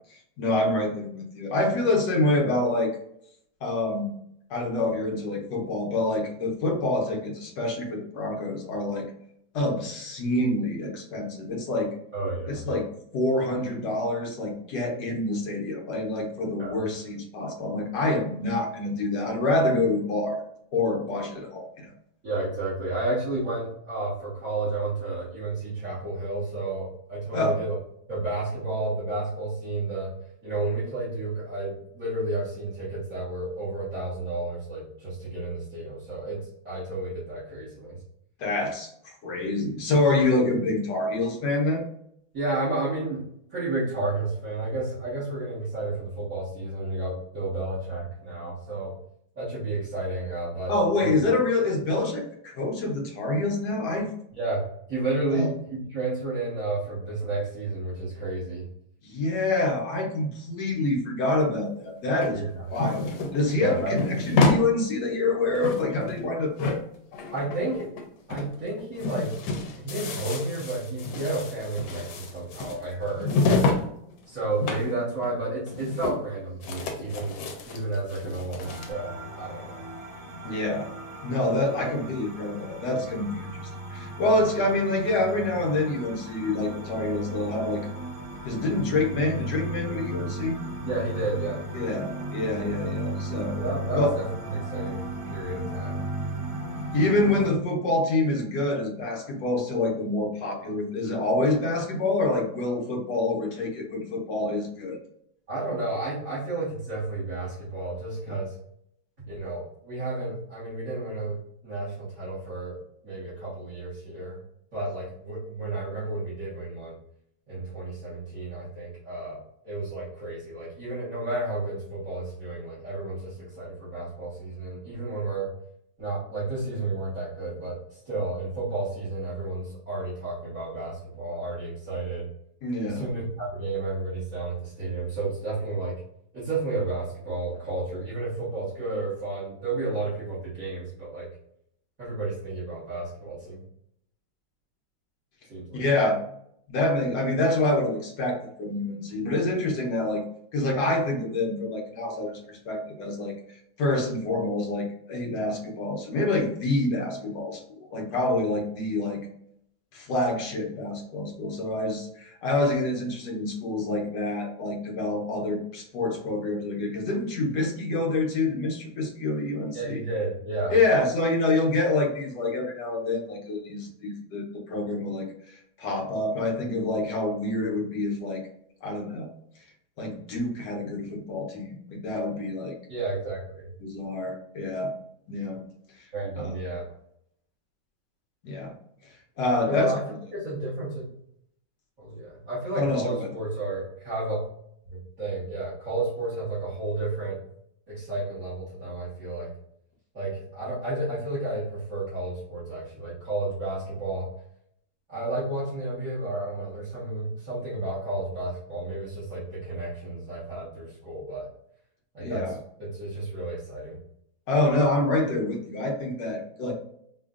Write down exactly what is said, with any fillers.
No, I'm right there with you. I feel the same way about like, um, I don't know if you're into like football, but like the football tickets, especially for the Broncos, are like obscenely expensive. It's like Oh yeah. it's like four hundred dollars to like get in the stadium and like for the Yeah. worst seats possible. I'm like, I am not gonna do that. I'd rather go to a bar or watch it at home, you know. Yeah, exactly. I actually went uh for college. I went to U N C Chapel Hill, so I totally Oh, get like the basketball, the basketball scene, the you know, when we play Duke, I literally I've seen tickets that were over a thousand dollars like just to get in the stadium. So it's I totally get that craziness. that's crazy. So are you like a big Tar Heels fan then? Yeah, I'm I mean pretty big Tar Heels fan. I guess I guess we're getting excited for the football season. We got Bill Belichick now, so that should be exciting. Uh, but Oh, wait, is that a real, is Belichick the coach of the Tar Heels now? I, yeah, he literally oh, he transferred in uh, for this next season, which is crazy. yeah, I completely forgot about that. That is Yeah, wild. Does he yeah, have a that connection to U N C that you're aware of? Like, how did he wind up there? I think I think he like he didn't go here, but he, he had a family connection somehow. I heard. So maybe that's why, but it's it felt random to me, even even as like an alum. So I don't know. Yeah. No, that I completely forgot about that. That's gonna be interesting. Well, it's I mean, like, yeah, every now and then U N C, like the Tar Heels, they'll have like, because didn't Drake May, did Drake May go to U N C? Yeah, he did. Yeah, Yeah, yeah, yeah, yeah. So, that, that was but definitely an exciting period of time. even when the football team is good, is basketball still like the more popular? Is it always basketball, or like will football overtake it when football is good? I don't know. I I feel like it's definitely basketball, just because. you know, we haven't, I mean, we didn't win a national title for maybe a couple of years here, but like w when I remember when we did win one in twenty seventeen, I think, uh, it was like crazy. Like, even no matter how good football is doing, like, everyone's just excited for basketball season. And even when we're not, like, this season we weren't that good, but still, in football season, everyone's already talking about basketball, already excited. As Yeah. soon as we have a game, everybody's down at the stadium. So it's definitely like, it's definitely a basketball culture. Even if football's good or fun, there'll be a lot of people at the games, but like everybody's thinking about basketball. It seems seems like. Yeah, that makes, I mean, that's what I would have expected from U N C. But it's interesting that, like, because, like, I think of them from, like, an outsider's perspective as, like, first and foremost, like, a basketball. So maybe, like, the basketball school, like, probably, like, the, like, flagship basketball school. So I just, I always think it's interesting when schools like that, like, develop other sports programs that are good. Because didn't Trubisky go there, too? Did Mitch Trubisky go to Yeah, he U N C? did. Yeah. Yeah, so you know you'll get like these like every now and then like uh, these these the, the program will like pop up. And I think of like how weird it would be if like I don't know like Duke had a good football team. Like that would be like Yeah, exactly. bizarre. Yeah, yeah, Random. uh, Yeah. yeah. Uh, There, that's I feel like there's a difference in, oh yeah. I feel oh like no, sorry, college go ahead. sports are have a thing. Yeah, college sports have like a whole different excitement level to them, I feel like. Like I don't I, I feel like I prefer college sports actually. Like college basketball. I like watching the N B A, but I don't know. There's something something about college basketball. Maybe it's just like the connections I've had through school, but like Yeah. that's it's it's just really exciting. Oh no, I'm right there with you. I think that like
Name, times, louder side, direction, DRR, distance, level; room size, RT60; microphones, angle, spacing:
voice 1, 0.4-2.9 3.6-4.2 4.5-9.0 9.5-11.9 12.5-20.4 20.7-21.9 27.3-27.6 38.4-41.8 50.7-54.1 55.3-55.5 59.0-62.4 62.7-66.8 80.4-80.9 81.2-83.5 83.9-87.8 88.4-90.6 91.7-93.6 93.9-94.1 96.9-105.0 108.3-108.4 132.6-133.1 145.7-146.2 146.7-150.2 150.5-153.3 153.8-157.6 157.9-159.2 159.9-170.0 170.7-175.3 175.8-178.4 178.8-179.3 180.0-182.7 183.8-184.9 185.3-185.6 186.4-186.5 188.4-188.7 189.4-190.2 192.8-193.3 212.2-212.6 214.5-216.7, left 2 dB, 65° left, 0 dB, 1.3 m, -27 dB
voice 2, 12.1-12.7 16.6-16.7 22.2-27.8 28.1-30.1 30.4-36.4 36.7-38.0 42.3-43.2 43.5-48.9 49.4-51.1 54.3-58.7 62.3-62.6 63.6-63.9 67.3-67.9 68.3-69.4 69.8-73.4 74.3-79.8 90.8-91.6 93.5-94.2 94.5-96.0 105.5-108.6 109.3-111.4 111.6-112.8 113.0-114.4 114.7-116.9 117.5-125.5 126.0-127.8 128.1-132.3 132.8-135.9 136.3-141.3 142.0-143.6 145.5-146.1 169.7-170.7 182.9-183.7 186.1-186.8 189.6-190.0 190.3-191.0 192.0-194.4 194.9-197.4 197.9-199.5 200.1-204.3 205.1-211.5 212.1-214.0, right 2 dB, 45° right, -10 dB, 1.7 m, -31 dB
sound 1, 62.2-64.7 65.1-65.2 65.4-66.3 66.6-68.0 68.3-68.5 68.8-73.9 74.1-74.9 75.2-75.3 75.7-76.3 76.6-78.9, left 3 dB, 85° left, 1.4 m, -28 dB
sound 2, 78.6-97.5, right 1 dB, 65° right, 1.7 m, -36 dB
5.2 x 2.4 x 2.4 m, 0.71 s
omnidirectional pair, 2.1 m